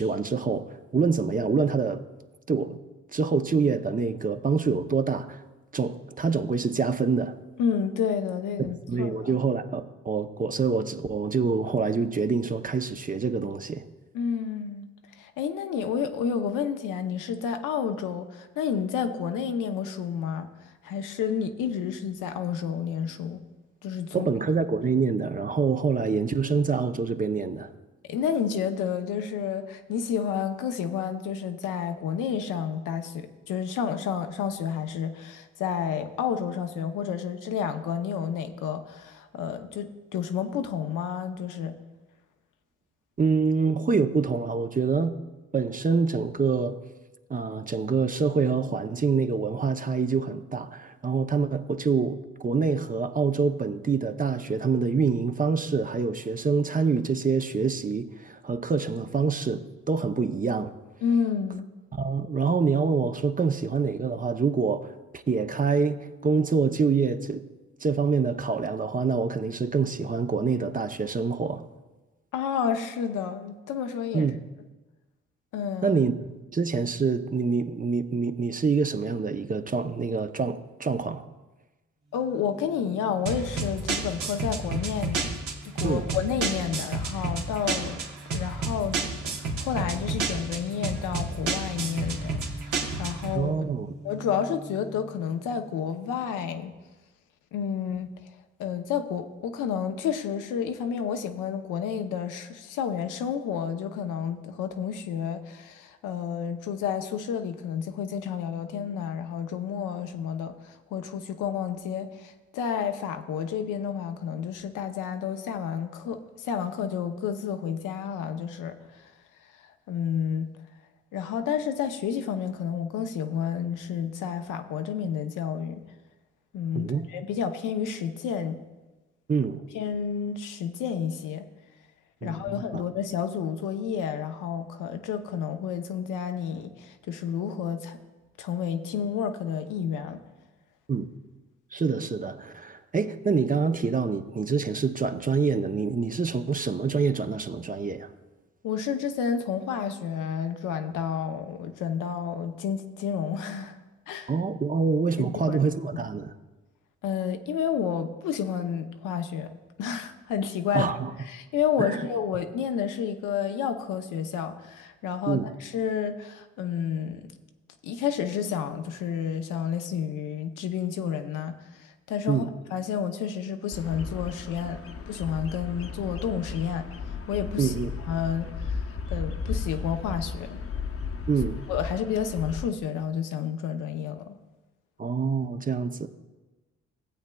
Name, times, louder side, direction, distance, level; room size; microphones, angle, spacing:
voice 1, 0.0-2.0 2.5-2.8 3.1-5.4 5.7-7.4 8.9-13.9 24.1-27.7 43.2-45.2 45.5-46.8 47.3-60.7 61.9-67.5 67.8-71.6 74.1-74.3 75.8-76.1 76.5-81.3 85.8-86.1 93.3-93.9 126.7-127.1 129.3-129.6 132.2-132.8 140.9-141.1 141.7-148.1 154.3-156.3 160.7-161.1 161.8-162.1 165.3-165.5 172.3-172.5 177.6-177.9 181.3-181.6 185.0-186.1, right 5 dB, 25° right, 0.6 m, -26 dB
voice 2, 7.6-9.3 14.1-14.9 15.2-23.4 23.8-24.3 28.1-41.7 61.0-61.7 72.3-74.3 75.5-76.0 82.1-85.3 85.6-88.0 88.3-93.5 94.0-96.7 97.5-98.1 98.6-119.1 119.6-120.5 121.1-125.8 126.5-128.6 129.7-131.5 132.2-138.0 138.4-140.2 148.6-153.8 154.1-154.3 155.2-155.6 155.9-156.0 157.0-159.5 159.8-160.9 161.2-167.3 167.8-174.8 175.1-176.9 177.3-177.7 178.1-178.8 179.1-180.6 181.7-184.4, left 8 dB, 75° left, 0.7 m, -30 dB
sound 1, 82.0-96.5, right 2 dB, 55° right, 2.4 m, -45 dB
sound 2, 83.3-93.4, right 3 dB, 75° right, 1.3 m, -31 dB
Bird vocalization bird call bird song, 173.7-182.7, left 5 dB, 45° left, 0.9 m, -35 dB
16.0 x 8.0 x 2.3 m
hypercardioid pair, 45°, 31 cm